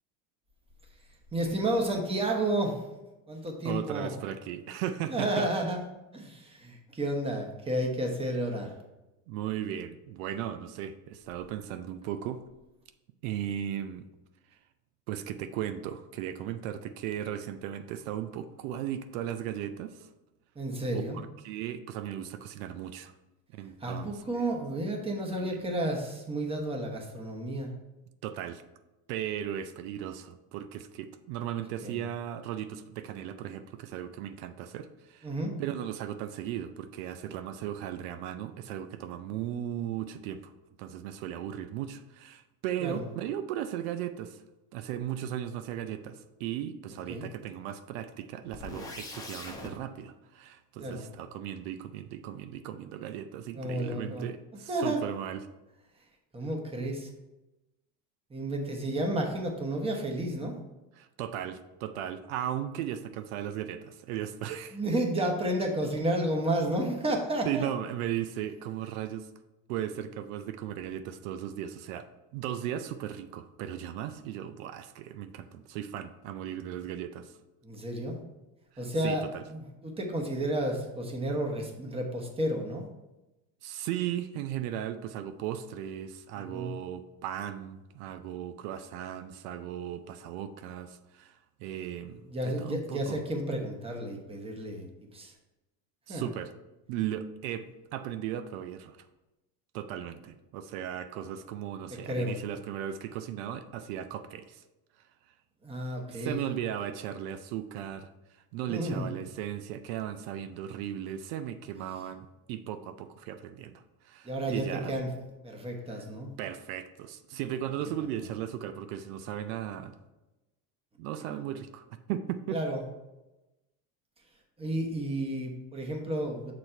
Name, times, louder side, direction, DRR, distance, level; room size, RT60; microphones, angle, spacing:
voice 1, 1.3-2.9 3.3-4.1 5.1-5.8 6.1-8.7 20.5-21.2 23.8-27.7 31.8-32.0 35.2-35.5 42.8-43.1 47.1-47.3 50.8-51.0 53.5-54.3 54.5-55.0 56.3-57.1 58.3-60.6 64.7-67.7 77.6-78.2 78.8-82.9 86.3-86.8 92.1-94.9 95.1-95.3 96.1-96.3 101.9-102.4 105.6-106.4 108.7-109.1 114.2-115.1 115.4-116.3 118.0-118.3 122.5-122.8 124.6-126.5, right 1 dB, 15° right, 1 dB, 1.0 m, -31 dB
voice 2, 3.6-5.5 9.3-12.4 13.2-14.0 15.1-20.1 21.1-23.1 23.5-24.5 25.4-25.6 28.2-28.6 29.1-35.3 35.6-40.5 40.8-44.4 44.7-55.4 61.0-64.8 67.5-69.3 69.7-77.4 79.0-79.4 83.6-93.2 96.1-96.5 96.9-99.0 99.7-104.6 106.1-108.1 108.5-115.0 116.4-119.9 121.0-122.6, right 10 dB, 85° right, 10 dB, 0.6 m, -36 dB
sound 1, 48.5-49.7, left 2 dB, 10° left, 0.9 m, -41 dB
6.5 x 4.2 x 4.4 m, 1.0 s
supercardioid pair, 125°, 40 cm